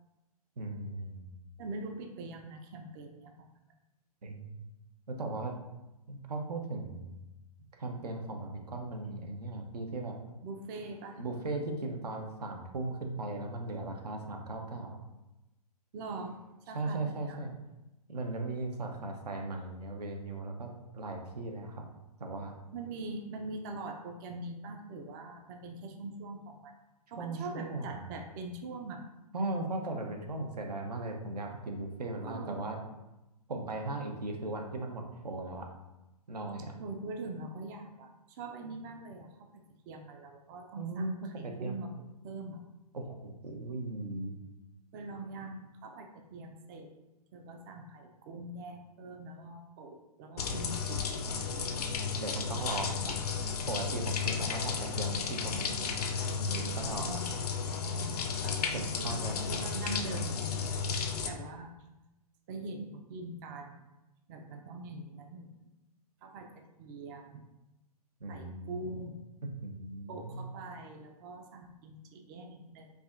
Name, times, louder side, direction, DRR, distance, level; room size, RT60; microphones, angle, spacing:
voice 1, 0.6-1.3 4.2-4.6 5.1-5.5 6.1-7.1 7.8-10.2 11.2-15.0 16.7-17.5 18.1-21.8 22.2-22.5 27.2-28.0 29.3-32.8 33.5-35.7 36.3-36.7 40.8-41.8 42.9-44.3 52.2-53.1 53.7-55.9 56.3-57.2 58.7-59.8 68.2-68.7 69.6-70.5, right 2 dB, 80° right, 3 dB, 0.7 m, -37 dB
voice 2, 1.6-3.5 10.4-11.2 15.9-17.4 22.7-26.7 27.1-29.1 32.2-32.7 36.8-41.1 41.4-41.9 42.2-42.6 44.9-46.9 47.3-51.2 52.7-53.0 57.0-58.6 59.0-60.8 61.2-61.8 62.5-63.8 64.3-65.7 66.2-67.5 68.3-69.2 70.1-72.9, right 2 dB, 30° right, 3 dB, 0.4 m, -43 dB
sound 1, 50.4-61.3, left 5 dB, 75° left, 0.5 m, -33 dB
4.8 x 2.4 x 2.5 m, 0.99 s
hypercardioid pair, 125°, 20 cm